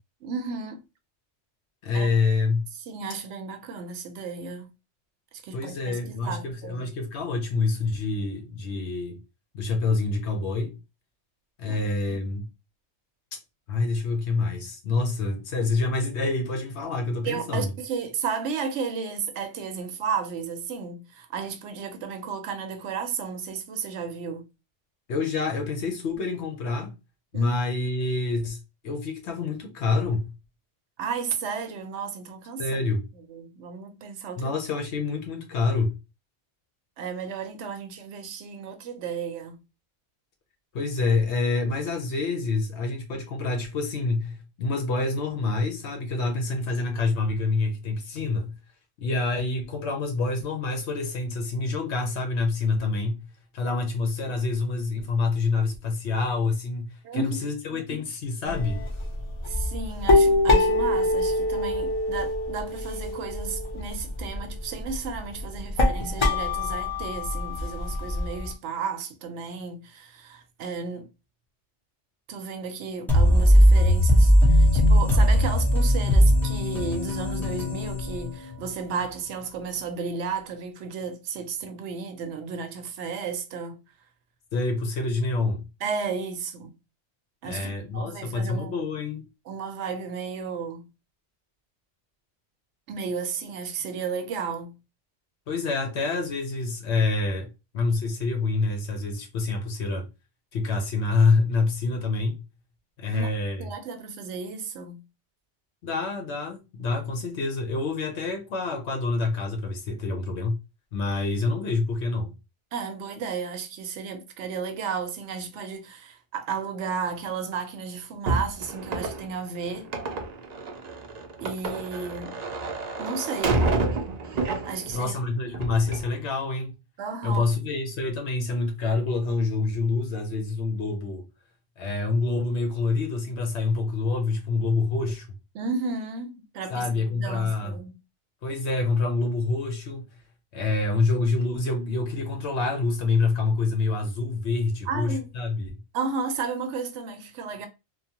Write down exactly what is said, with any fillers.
Uhum. Sim, acho bem bacana essa ideia. Acho que a gente Pois pode é, eu acho que, pesquisar eu acho que ia depois. ficar ótimo isso de, de, do chapeuzinho de cowboy. É, ai, deixa eu ver o que mais. Nossa, sério, se tiver mais ideia aí, pode me falar, que eu tô Eu acho pensando. que, sabe aqueles E Tês infláveis assim? A gente podia também colocar na decoração. Não sei se você já viu. Eu já, eu pensei super em comprar, Hum. mas eu vi que tava muito caro. Ai, sério? Nossa, então cancela. Sério. Vamos pensar outra Nossa, eu coisa. achei muito, muito caro. É melhor então a gente investir em outra ideia. Pois é, é, mas às vezes a gente pode comprar, tipo assim, umas boias normais, sabe? Que eu tava pensando em fazer na casa de uma amiga minha que tem piscina. E aí comprar umas boias normais, fluorescentes, assim, e jogar, sabe, na piscina também. Pra dar uma atmosfera, às vezes umas em formato de nave espacial, assim, que não precisa ser o E T em si, sabe? Sim, acho, acho massa. Acho que também dá, dá pra fazer coisas nesse tema, tipo, sem necessariamente fazer referências diretas a E T, assim, fazer umas coisas meio espaço também. É, tô vendo aqui algumas referências. Tipo, sabe aquelas pulseiras que dos anos dois mil que você bate assim, elas começam a brilhar, também podia ser distribuída no- durante a festa. Sei, pulseira de neon. É isso. Acho que É, nossa, talvez pode fazer ser uma um- boa, hein? uma vibe meio, meio assim, acho que seria legal. Pois é, até às vezes, é, eu não sei se seria ruim, né? Se às vezes, tipo assim, a pulseira ficasse na, na piscina também. Não, É, será que dá pra fazer isso? dá, dá, dá, com certeza. Eu vou ver até com a, com a dona da casa pra ver se teria algum problema. Mas eu não vejo por que não. É, boa ideia. Acho que seria, ficaria legal, assim, a gente pode a- alugar aquelas máquinas de fumaça, assim, que eu acho que tem a ver. E não sei, acho que seria. Nossa, a máquina de fumaça ia ser legal, hein? Eu Aham. posso ver isso aí também. Se é muito caro colocar um jogo de luz, às vezes um globo, é, um globo meio colorido, assim, pra sair um pouco do óbvio, tipo um globo roxo, Uhum. Pra sabe? É piscidão, comprar. assim. Pois é, comprar um globo roxo, é, um jogo de luz, e eu, e eu queria controlar a luz também pra ficar uma coisa meio azul, verde, roxo, Ai, sabe? aham, sabe uma coisa também que fica legal?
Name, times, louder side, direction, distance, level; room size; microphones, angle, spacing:
voice 1, 0.2-0.8 1.9-2.1 2.7-4.7 5.4-6.9 11.7-11.8 12.1-12.2 17.2-24.4 27.3-27.6 31.0-32.6 33.1-34.5 37.0-39.6 57.0-57.4 57.7-58.0 59.5-71.1 72.3-83.8 85.8-86.7 87.4-88.8 89.5-90.9 92.9-94.8 103.1-103.3 103.6-105.0 112.7-119.9 121.4-122.4 123.0-123.6 124.6-125.1 127.0-127.4 135.5-138.0 144.9-145.3 145.9-147.7, right 5 dB, 80° right, 0.9 m, -33 dB
voice 2, 1.8-2.6 5.5-9.2 9.5-10.7 11.6-12.4 13.7-17.7 25.1-27.0 27.3-28.6 28.8-30.3 32.6-33.0 34.4-36.0 40.7-48.5 49.0-53.1 53.5-56.9 57.1-58.8 84.5-85.6 87.4-89.2 95.5-97.5 97.7-100.1 100.5-102.4 103.0-103.6 105.8-110.5 110.9-112.3 124.9-126.7 127.2-131.2 131.8-135.3 136.7-137.8 138.4-140.0 140.5-145.8, left 3 dB, 70° left, 1.0 m, -27 dB
sound 1, 58.5-68.5, left 2 dB, 35° left, 0.4 m, -25 dB
sound 2, 73.1-78.7, equal, ahead, 0.7 m, -19 dB
sound 3, 118.3-125.1 125.5-126.1, right 2 dB, 55° right, 0.4 m, -29 dB
3.0 x 2.0 x 2.7 m
omnidirectional pair, 1.2 m